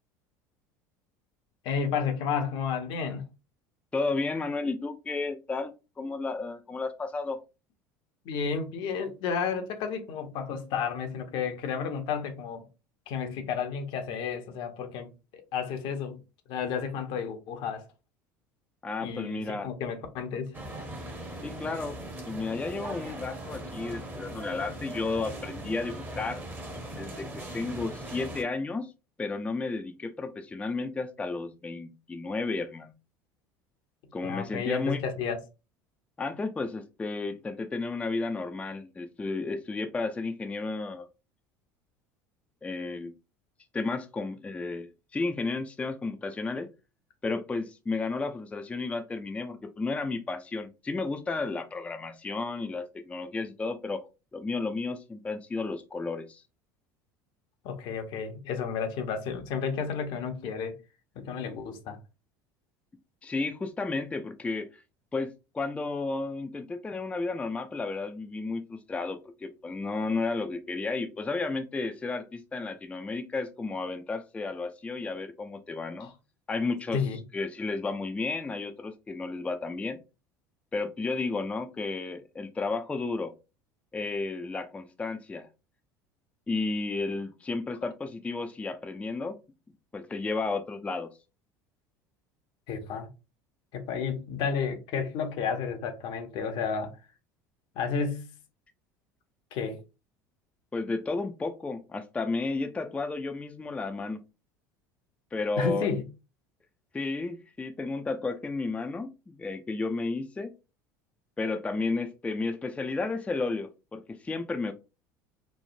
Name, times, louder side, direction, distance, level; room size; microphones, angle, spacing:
voice 1, 1.6-3.2 8.2-12.6 13.1-15.1 15.5-16.2 16.5-17.9 19.0-20.5 34.2-35.4 57.6-60.8 61.2-62.0 76.0-76.1 76.9-77.2 92.7-93.1 93.7-96.9 97.8-98.3 99.5-99.8 105.6-106.0, left 6 dB, 60° left, 0.7 m, -32 dB
voice 2, 3.9-7.4 18.8-19.7 21.4-22.0 22.3-26.4 26.9-28.9 29.2-32.9 34.1-35.0 36.2-41.1 42.6-43.1 43.7-46.7 47.2-54.1 54.3-56.4 63.2-64.7 65.1-76.1 76.5-77.0 77.3-80.0 80.7-83.3 83.9-85.5 86.5-89.4 89.9-91.1 100.7-104.2 105.3-105.9 106.9-110.5 111.4-114.7, left 3 dB, 15° left, 0.3 m, -32 dB
sound 1, 20.5-28.4, right 1 dB, 20° right, 0.8 m, -39 dB
3.1 x 2.0 x 2.5 m
hypercardioid pair, 75°, 10 cm